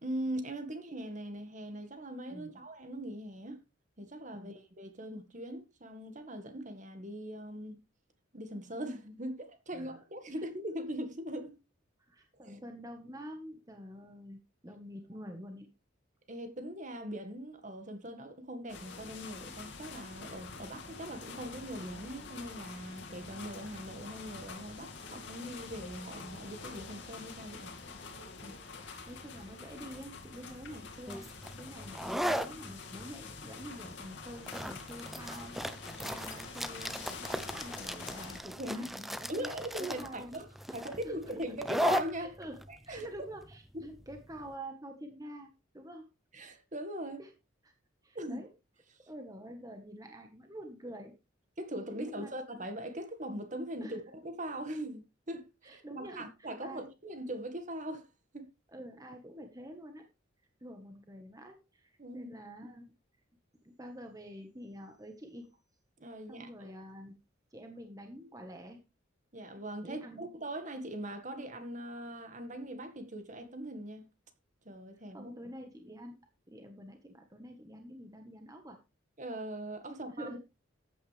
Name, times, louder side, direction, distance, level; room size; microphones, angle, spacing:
voice 1, 0.0-3.6 4.0-7.8 8.3-11.6 12.4-12.6 16.3-27.7 38.6-38.8 39.3-42.4 42.7-43.1 43.7-43.8 46.3-47.2 48.2-48.4 51.6-58.1 58.3-58.5 62.0-62.3 66.0-66.7 69.3-74.1 74.7-75.3 79.2-80.4, right 1 dB, 40° right, 1.9 m, -41 dB
voice 2, 12.0-14.4 14.6-15.7 28.4-28.6 29.1-39.5 39.8-40.4 40.7-41.2 42.2-42.6 42.9-46.1 47.2-47.3 47.6-47.7 48.0-48.5 49.1-51.1 51.9-52.3 53.8-54.0 55.6-56.9 58.7-60.1 60.6-62.9 63.6-65.5 66.3-67.1 67.5-68.8 69.8-70.3 75.1-76.2 76.5-78.8 79.9-80.4, equal, 20° right, 1.5 m, -47 dB
sound 1, 18.7-38.4, left 4 dB, 60° left, 2.4 m, -46 dB
sound 2, 31.1-44.5, equal, ahead, 0.7 m, -37 dB
14.0 x 8.9 x 3.5 m
head